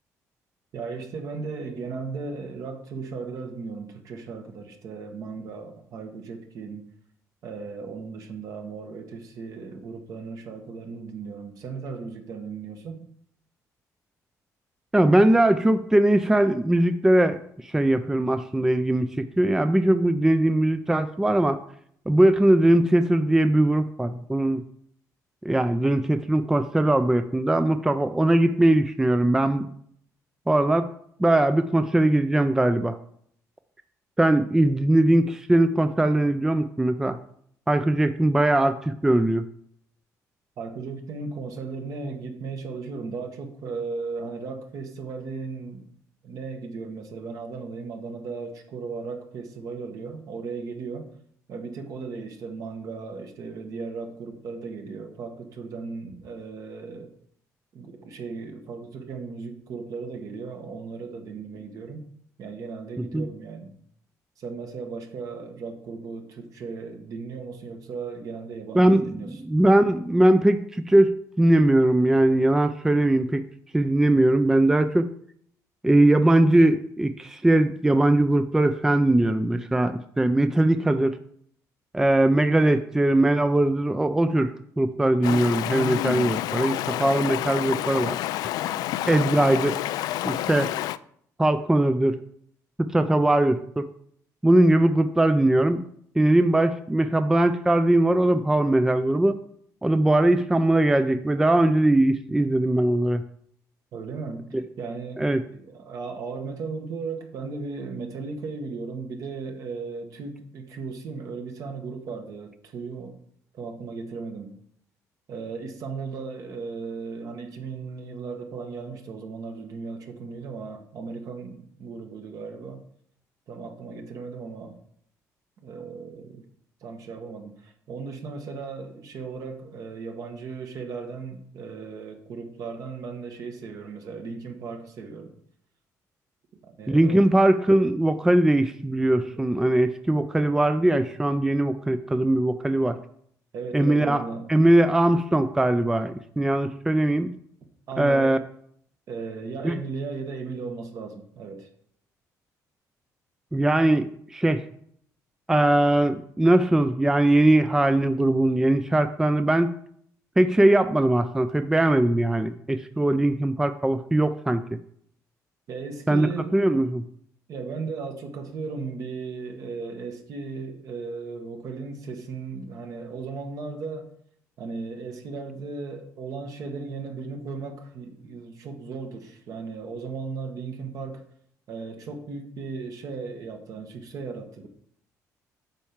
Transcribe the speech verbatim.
Ya işte ben de genelde rock türü şarkılar dinliyorum. Türkçe şarkılar işte Manga, Hayko Cepkin, e, onun dışında Mor ve Ötesi gruplarının şarkılarını dinliyorum. Sen ne tarz müziklerini dinliyorsun? Ya ben daha çok deneysel müziklere şey yapıyorum, aslında ilgimi çekiyor. Ya birçok mü- dinlediğim müzik tarzı var ama bu yakında Dream Theater diye bir grup var. Bunun yani Dream Theater'ın konseri var bu yakında. Mutlaka ona gitmeyi düşünüyorum. Ben bu aralar bayağı bir konsere gideceğim galiba. Sen il- dinlediğin kişilerin konserlerine gidiyor musun mesela? Michael Jackson bayağı aktif görünüyor. Hayko Cepkin'in konserlerine gitmeye çalışıyorum. Daha çok e, hani rock festivaline gidiyorum mesela. Ben Adana'dayım. Adana'da Çukurova Rock Festivali oluyor. Oraya geliyor. Ve bir tek o da değil işte Manga işte ve diğer rock grupları da geliyor. Farklı türden e, şey farklı Türkmen müzik grupları da geliyor. Onları da dinlemeye gidiyorum. Yani genelde Hı hı. gidiyorum yani. Sen mesela başka rock grubu Türkçe dinliyor musun yoksa genelde yabancı mı Ben dinliyorsun? ben ben pek Türkçe dinlemiyorum, yani yalan söylemeyeyim, pek Türkçe dinlemiyorum. Ben daha çok e, yabancı e, kişiler, yabancı grupları falan dinliyorum. Mesela işte Metallica'dır, e, Megadeth'tir, Manowar'dır, o, o tür grupları dinliyorum. Heavy metal grupları, işte power metal grupları var. Edguy, işte Falconer'dır, Stratovarius'tur. Bunun gibi gruplar dinliyorum. Dinlediğim baş, mesela Blind Guardian var, o da power metal grubu. O da bu ara İstanbul'a gelecek ve daha önce de iz- izledim ben onları. Öyle mi? Yani Evet. a- ağır metal grubu olarak ben de bir Metallica'yı biliyorum. Bir de e, Türk Q C mi? Öyle bir tane grup vardı. Tu'yu tam aklıma getiremedim. E, İstanbul'da e, hani iki binli yıllarda falan gelmişti. O zamanlar dünyada çok ünlüydü ama Amerikan grubuydu galiba. Tam aklıma getiremedim ama e, tam şey yapamadım. Onun dışında mesela şey olarak e, yabancı şeylerden e, gruplardan ben de şeyi seviyorum. Mesela Linkin Park'ı seviyorum. Yani Linkin o Park'ın vokali değişti biliyorsun. Hani eski vokali vardı ya, şu an yeni vokali, kadın bir vokali var. evet evet Emily, onunla Emily Armstrong galiba. İsmini yanlış söylemeyeyim. Ee, anladım. E, ya Emilia ya da Emily olması lazım. Evet. yani şey Ee, nasıl yani, yeni halini, grubun yeni şarkılarını ben pek şey yapmadım aslında. Pek beğenmedim yani. Eski o Linkin Park havası yok sanki. Ya Sen de eski katılıyor musun? Ya ben de az çok katılıyorum bir e, eski e, vokalin sesin hani o zamanlarda hani eskilerde olan şeylerin yerine birini koymak çok zordur. Yani o zamanlar Linkin Park e, çok büyük bir şey yaptı, yani sükse yarattı.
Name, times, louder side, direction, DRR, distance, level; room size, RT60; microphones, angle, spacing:
voice 1, 0.7-6.8 7.4-13.0 40.6-45.8 46.2-51.1 51.5-57.1 57.7-62.1 62.4-63.7 64.4-69.4 103.9-104.5 104.8-105.2 105.5-113.2 113.5-114.5 115.3-122.8 123.5-124.8 125.6-126.4 126.8-135.3 136.8-137.2 143.5-144.4 147.9-148.4 149.1-151.7 165.7-166.6 167.5-174.1 174.6-181.2 181.7-184.7, right 4 dB, 60° right, 4 dB, 1.7 m, -36 dB
voice 2, 14.9-21.6 22.1-24.6 25.4-29.7 30.5-30.9 31.2-33.0 34.2-37.2 37.7-39.4 63.1-63.2 68.7-73.4 73.7-75.1 75.8-81.2 81.9-88.5 89.1-89.8 90.2-90.7 91.4-92.2 92.9-93.9 94.4-95.8 96.2-99.4 99.8-103.2 105.2-105.4 136.9-143.0 143.7-144.2 144.5-147.3 148.0-148.4 149.6-149.7 153.5-154.7 155.5-159.7 160.4-164.6 166.1-167.0, right 1 dB, 10° right, 9 dB, 0.4 m, -20 dB
Stream, 85.2-91.0, left 14 dB, 85° left, 0.4 m, -28 dB
8.9 x 4.6 x 7.2 m, 0.65 s
cardioid pair, 125°, 7 cm